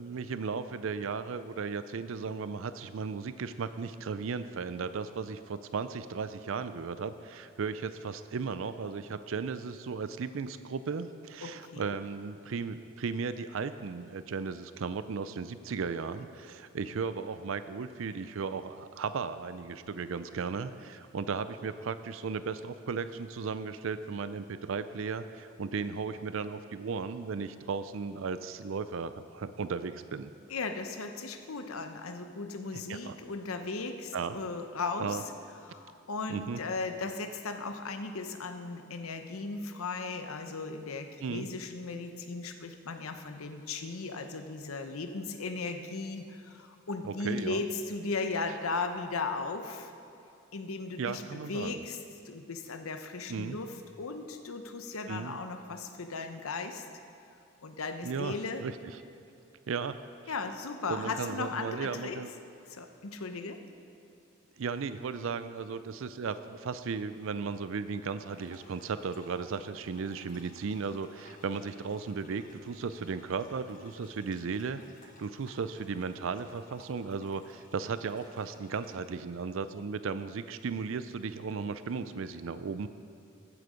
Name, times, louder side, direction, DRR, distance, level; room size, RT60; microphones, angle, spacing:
voice 1, 0.0-30.3 32.9-33.1 34.1-34.4 35.0-35.2 36.3-36.6 41.2-41.5 47.0-47.6 51.0-51.8 53.3-53.6 55.1-55.4 58.0-58.7 59.7-60.0 60.9-62.3 64.6-82.9, right 5 dB, 70° right, 12 dB, 0.4 m, -36 dB
voice 2, 11.4-11.9 30.5-35.2 35.6-49.9 50.5-56.9 57.6-58.6 60.3-62.2 62.7-63.6, left 3 dB, 85° left, 7 dB, 0.9 m, -37 dB
sound 1, 68.3-79.0, left 3 dB, 40° left, 1.0 m, -59 dB
14.5 x 8.2 x 5.1 m, 2.8 s
head